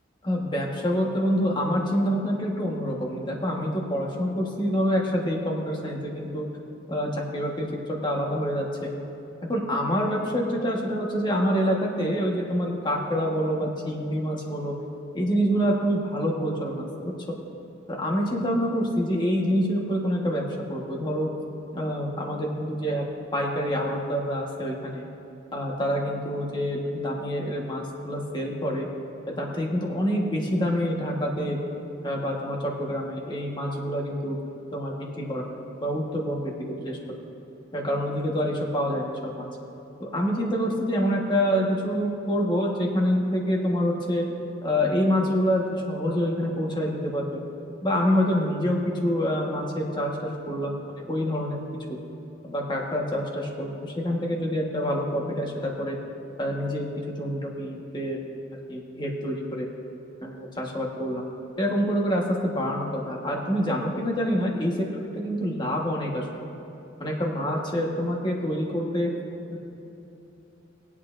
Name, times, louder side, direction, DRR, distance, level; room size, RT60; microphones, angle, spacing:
voice 1, 0.2-6.5 6.9-8.9 9.5-14.7 15.1-17.1 17.9-20.4 20.7-21.3 21.7-23.0 23.3-25.1 25.5-28.9 29.4-31.6 32.0-34.4 34.7-35.5 35.8-37.0 37.7-39.5 40.0-44.2 44.6-47.4 47.8-51.6 52.5-56.0 56.4-56.9 57.2-58.2 58.7-59.7 60.2-61.2 61.5-66.2 67.0-69.1 69.5-69.6, equal, 25° left, -1 dB, 1.4 m, -26 dB
20.5 x 8.4 x 2.6 m, 3.0 s
head